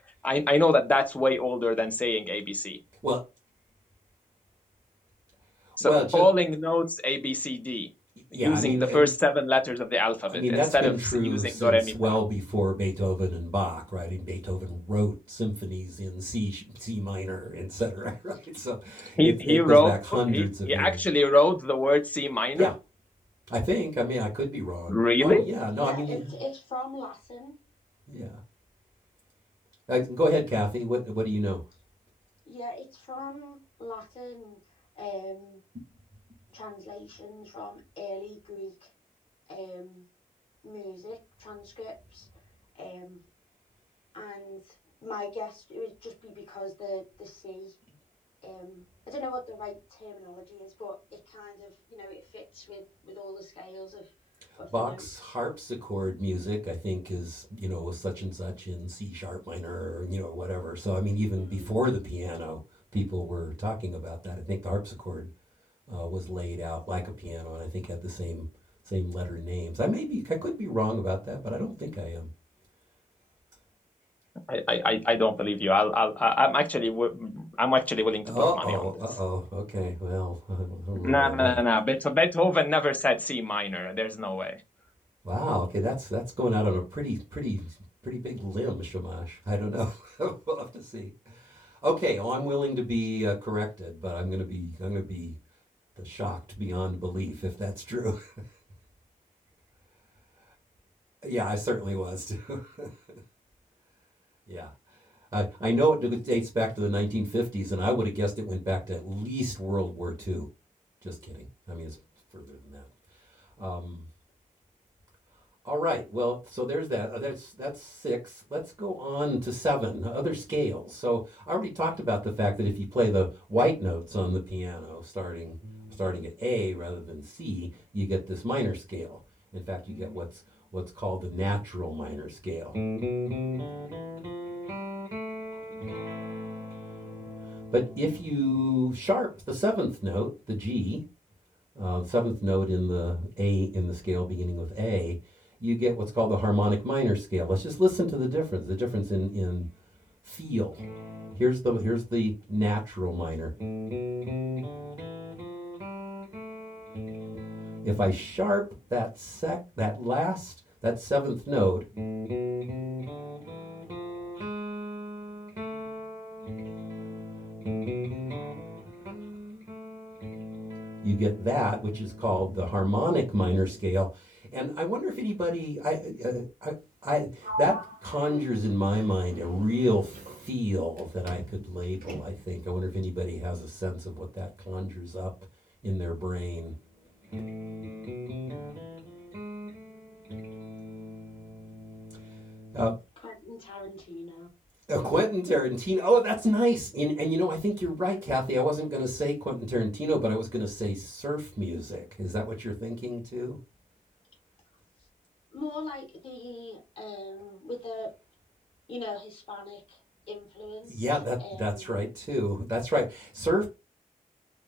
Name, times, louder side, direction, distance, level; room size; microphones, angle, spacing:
voice 1, 0.2-2.8 5.8-7.9 8.3-10.9 11.2-12.1 19.2-19.9 20.3-22.7 24.9-25.4 74.5-78.6 80.9-84.6, left 1 dB, 10° left, 0.3 m, -24 dB
voice 2, 5.8-6.2 8.3-9.1 10.3-21.0 22.6-22.7 23.5-26.3 28.1-28.4 29.9-31.6 35.7-35.8 54.7-62.6 62.9-65.3 65.9-68.4 68.9-72.3 78.3-81.6 85.2-87.7 88.0-95.3 96.0-98.3 101.2-102.9 104.5-104.7 105.3-110.5 111.0-112.0 112.3-112.9 113.6-114.0 115.6-129.2 129.5-130.4 130.7-141.0 141.8-145.1 145.6-149.6 150.2-158.6 158.9-160.5 160.8-176.7 177.0-185.3 185.8-186.7 187.2-193.0 194.9-203.6 210.9-213.6, equal, 30° right, 0.7 m, -30 dB
voice 3, 25.7-27.6 32.5-34.6 35.0-35.6 36.5-38.9 39.5-40.0 40.6-42.3 42.7-43.2 44.1-47.8 48.4-54.1 54.6-55.3 61.4-61.7 193.2-194.5 205.5-208.1 208.9-210.0 210.3-210.9 211.4-212.0, left 2 dB, 40° left, 0.8 m, -40 dB
Sliding door, 177.4-181.0 181.3-182.6, right 1 dB, 85° right, 0.6 m, -37 dB
2.2 x 2.1 x 3.4 m
wide cardioid pair, 175°, 14 cm